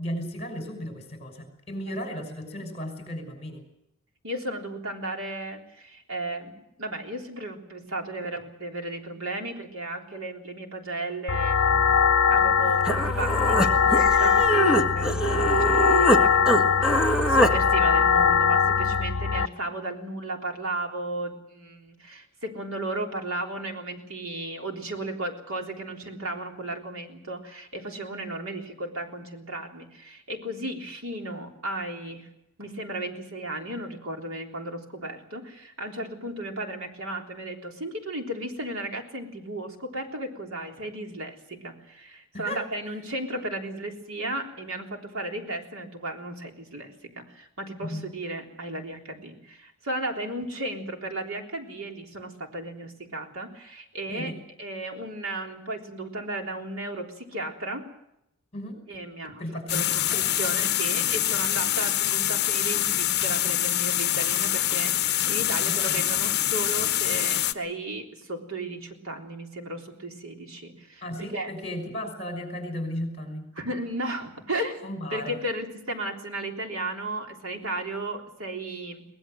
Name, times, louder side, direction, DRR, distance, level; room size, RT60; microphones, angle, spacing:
voice 1, 0.0-3.6 42.3-42.6 47.8-48.0 54.1-54.4 58.5-58.8 59.4-60.3 65.4-66.1 71.0-73.5 74.8-75.4, equal, 30° left, 5 dB, 5.7 m, -35 dB
voice 2, 4.2-6.5 6.8-32.3 32.6-54.3 54.6-57.9 58.9-71.1 71.3-71.5 73.6-74.8 75.1-79.0, right 1 dB, 75° right, 3 dB, 3.6 m, -35 dB
sound 1, 11.3-19.5, left 6 dB, 80° left, 0.8 m, -21 dB
Human voice, 12.5-12.6 12.8-16.2 16.5-17.5, right 1 dB, 5° right, 1.6 m, -23 dB
sound 2, 59.7-67.5, left 13 dB, 50° left, 1.0 m, -25 dB
22.5 x 19.5 x 7.8 m, 0.81 s
head